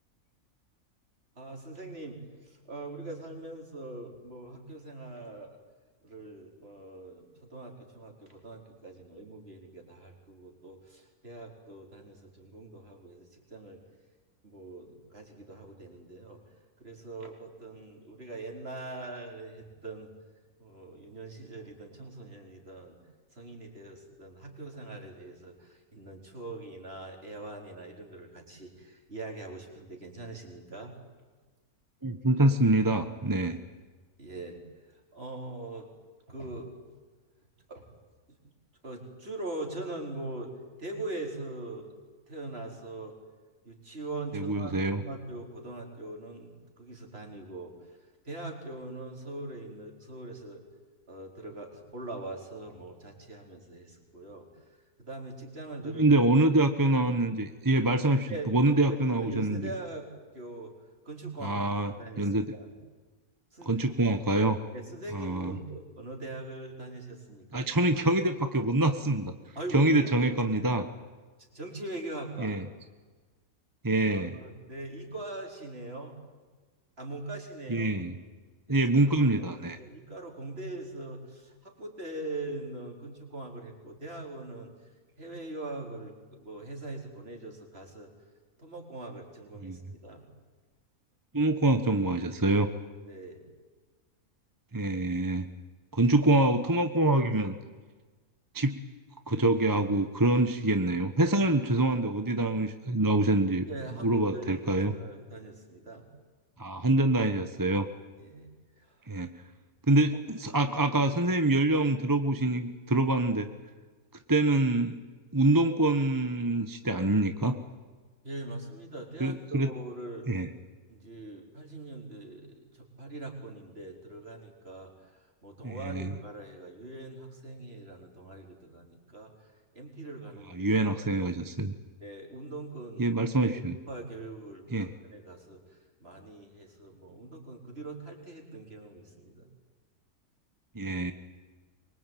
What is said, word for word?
아, 선생님, 어, 우리가 살면서 뭐 학교 생활을 뭐 초등학교, 중학교, 고등학교까지는 의무교육이니까 다 할 거고 또 대학도 다녀서 전공도 하고 해서 직장을 뭐 가지기도 하고 되는데요. 그래서 어떤 우리가 옛날에 했던 어, 유년 시절이든 청소년이든 성인이 되었든 학교 생활에 대해서 있는 추억이나 애환이나 이런 걸 같이 이야기하고 싶은데 괜찮으십니까? 괜찮습니다. 네. 예. 어, 그, 어, 주로 저는 뭐 대구에서 태어나서 유치원, 초등학교, 고등학교는 거기서 다니고 대학교는 서울에 있는 서울에서 어, 들어가 올라와서 뭐 자취하면서 했었고요. 그 다음에 직장을 좀. 근데 어느 대학교 나왔는지 예 말씀하십시오. 네, 어느 대학교 나오셨는지. 연세대학교 건축공학. 아 연세대 건축공학과요. 네, 선생님 아, 어느 대학을 다니셨습니까? 아 저는 경희대밖에 못 나왔습니다. 아이고, 경희대 정외과입니다. 정치외교학과. 예. 예. 어, 네, 이과시네요. 아 문과시네요. 예. 예 문과입니다. 네. 이과로 공대에서 학부 때는 건축공학을 했고 대학원은 해외 유학을 뭐 회사에서 보내줘서 가서 토목공학을 전공했습니다. 토목공학 전공하셨어요? 네. 예. 건축공학, 토목공학이면 집 그 저기 하고 그런 식이겠네요. 회사는 죄송한데 어디 나오셨는지 네, 물어봐도 될까요? 다녔습니다. 아 한전 다니셨어요? 네. 예. 근데 아, 아까 선생님 연령 들어보시니 들어봤는데 그때는 운동권 시대 아닙니까? 예 맞습니다. 대학교를 예. 이제 팔십 년대 팔십일 학번인데 들어가니까 뭐 동아리 예. 가라 해가 유엔 학생회라는 동아리를 들어가니까 엠티를 가는. 아, 유엔 학생회 가셨어요? 네 운동권. 예 말씀하십시오. 교육을 예. 가서 많이 해서 뭐 운동권 그 뒤로 탈퇴했던 경험이 있습니다. 예.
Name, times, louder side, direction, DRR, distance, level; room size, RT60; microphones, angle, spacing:
voice 1, 1.4-5.6 6.0-13.8 14.4-16.4 16.8-20.1 20.6-23.0 23.3-31.0 34.2-34.6 34.9-35.9 36.3-36.7 37.7-37.9 38.8-40.5 40.8-41.9 42.3-43.2 43.6-48.0 48.2-50.6 51.1-54.6 55.0-56.2 58.3-58.5 58.9-60.1 60.3-60.8 61.0-61.6 61.9-62.7 63.5-63.7 64.7-67.7 69.5-70.7 71.5-72.6 74.1-76.2 77.0-77.9 78.7-79.2 79.8-84.7 85.2-88.1 88.6-90.3 93.1-93.4 103.7-106.1 108.2-108.5 108.8-109.0 118.2-120.3 120.9-130.8 132.0-133.1 133.9-139.5, right 2 dB, 45° right, 1 dB, 4.8 m, -42 dB
voice 2, 32.0-33.6 44.3-45.0 56.0-59.6 61.4-61.9 62.2-62.5 63.6-64.6 65.1-65.5 67.5-69.3 69.7-70.9 72.4-72.6 73.8-74.4 77.7-78.1 78.7-79.8 89.6-89.8 91.3-92.7 94.7-95.5 95.9-97.6 98.5-98.8 99.3-103.7 104.0-104.9 106.6-107.9 109.1-109.3 109.9-113.5 114.3-115.0 115.3-117.6 119.2-119.7 120.3-120.5 125.6-126.1 130.5-131.7 133.0-133.7 134.7-134.9 140.7-141.1, right 2 dB, 15° right, 8 dB, 1.1 m, -25 dB
24.5 x 23.5 x 9.3 m, 1.4 s
omnidirectional pair, 1.5 m